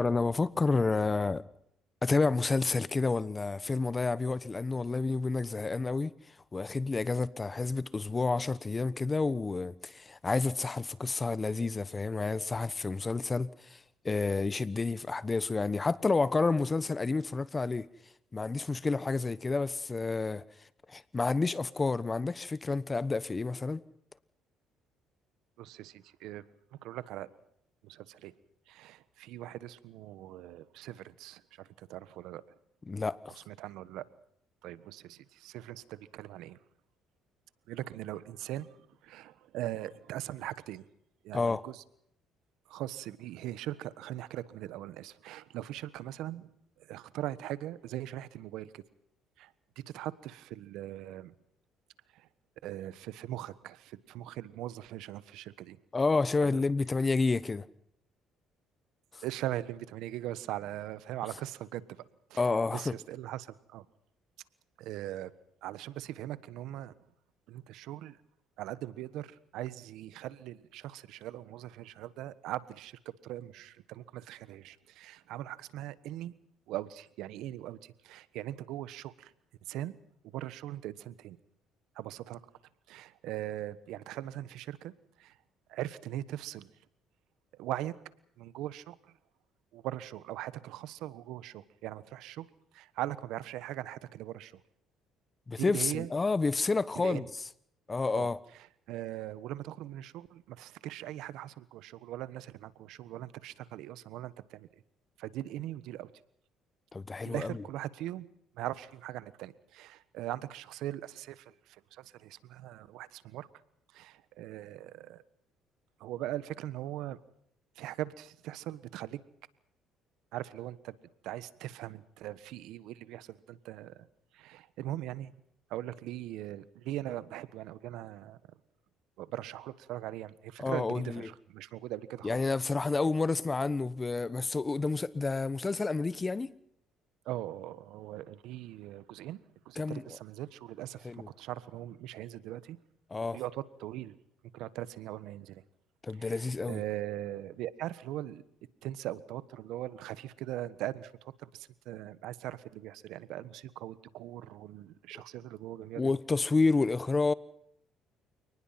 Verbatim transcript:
انا بفكر آه، اتابع مسلسل كده ولا فيلم اضيع بيه وقتي، لانه والله بيني وبينك زهقان قوي. واخد لي اجازه بتاع حسبة اسبوع عشر ايام كده، وعايز اتسحل في قصه لذيذه، فاهم؟ عايز اتسحل في مسلسل آه، يشدني في احداثه، يعني حتى لو اكرر مسلسل قديم اتفرجت عليه ما عنديش مشكله في حاجه زي كده. بس آه، ما عنديش افكار. ما عندكش فكره انت ابدا في ايه مثلا؟ بص يا سيدي، آه، ممكن اقول لك على مسلسلين. في واحد اسمه سيفرنس، مش عارف انت تعرفه ولا لا، لا. او سمعت عنه ولا لا. طيب بص يا سيدي، سيفرنس ده بيتكلم عن ايه؟ بيقول لك ان لو الانسان آه، اتقسم لحاجتين، يعني اه. جزء خاص بيه. هي شركه، خليني احكي لك من الاول، انا اسف. لو في شركه مثلا اخترعت حاجه زي شريحه الموبايل كده، دي بتتحط في ال- آه، في في مخك، في في مخ الموظف اللي شغال في الشركه دي. اه، شبه الليمبي تمانية جيجا كده. شبه الليمبي ثمانية جيجا، بس على فاهم، على قصه بجد بقى. اه بص يا اه. اسطى، ايه اللي حصل؟ اه آه، علشان بس يفهمك ان هما ان انت الشغل على قد ما بيقدر عايز يخلي الشخص اللي شغال او الموظف اللي شغال ده عبد للشركه بطريقه مش انت ممكن ما تتخيلهاش. عملوا حاجه اسمها اني واوتي. يعني ايه اني واوتي؟ يعني انت جوه الشغل انسان، وبره الشغل انت انسان تاني. هبسطها لك اكتر. آه، يعني تخيل مثلا في شركه عرفت ان هي تفصل وعيك من جوه الشغل وبره الشغل، او حياتك الخاصه وجوه الشغل. يعني لما تروح الشغل عقلك ما بيعرفش اي حاجه عن حياتك اللي بره الشغل. دي اللي بتفصل، هي اه بيفصلك الاني. خالص. اه اه. اه آه، ولما تخرج من الشغل ما تفتكرش اي حاجه حصلت جوه الشغل، ولا الناس اللي معاك جوه الشغل، ولا انت بتشتغل ايه اصلا، ولا انت بتعمل ايه. فدي الاني ودي الاوتي. طب ده في حلو الاخر قوي. كل واحد فيهم ما يعرفش فيهم حاجه عن التاني. آه، عندك الشخصيه الاساسيه في في المسلسل، هي اسمها واحد اسمه مارك. آه، هو بقى الفكره ان هو في حاجات بتحصل بتخليك عارف اللي هو انت بت- عايز تفهم انت في ايه وايه اللي بيحصل ده انت. المهم يعني اقول لك ليه ليه انا بحبه، يعني او ليه انا برشحه لك تتفرج عليه. يعني هي اه، فكره قول جديده فشخ، لي. مش موجوده قبل كده يعني انا خالص. بصراحة انا اول مرة اسمع عنه ب... بس هو- ده مس... ده مسلسل امريكي يعني؟ اه هو ليه جزئين، الجزء التالت كم؟ لسه ما نزلش، وللاسف ما حلو. كنتش اعرف ان هو مش هينزل دلوقتي. اه. وبيقعد وقت طويل، ممكن يقعد ثلاث سنين اول ما ينزل يعني. طب ده لذيذ قوي. آه، عارف اللي هو التنس او التوتر اللي هو الخفيف كده، انت قاعد مش متوتر بس انت عايز تعرف إيه اللي بيحصل. يعني بقى الموسيقى والديكور والشخصيات اللي جوه جميله جدا. والتصوير والاخراج.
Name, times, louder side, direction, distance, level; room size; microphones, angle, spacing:
voice 1, 0.0-1.4 2.0-6.1 6.5-13.8 14.0-17.9 18.3-20.4 20.9-23.8 32.9-33.3 41.3-41.6 55.9-57.7 62.4-62.9 95.5-97.2 97.9-98.4 106.9-107.5 130.6-131.3 132.2-136.5 139.8-140.0 141.0-141.3 143.1-143.4 146.0-146.8 156.0-157.3, left 3 dB, 25° left, 1.2 m, -30 dB
voice 2, 25.6-26.5 26.8-27.3 27.8-28.3 28.7-32.4 33.3-34.1 34.6-36.6 37.7-38.8 39.0-40.8 41.2-41.8 42.7-46.5 46.8-48.8 49.4-51.3 52.1-52.3 52.6-55.8 56.4-56.6 59.2-61.8 62.3-62.5 62.7-63.8 64.8-65.3 65.6-66.9 67.5-68.2 68.6-76.3 76.7-79.3 79.6-80.0 80.3-81.4 81.9-82.4 82.9-84.9 85.2-85.3 85.7-86.7 87.5-87.9 88.4-88.9 89.7-92.5 92.7-94.6 95.6-96.1 96.9-97.3 98.1-98.3 98.9-104.7 105.2-106.1 107.2-108.3 108.6-113.5 113.9-115.2 116.0-117.2 117.7-119.2 120.3-120.9 121.2-124.1 124.3-125.3 125.7-128.4 129.2-132.5 137.2-141.1 141.4-142.8 143.3-144.2 144.5-145.6 146.2-148.4 148.8-156.1, right 13 dB, 80° right, 1.3 m, -40 dB
28.5 x 19.5 x 5.9 m
supercardioid pair, 85°, 0 cm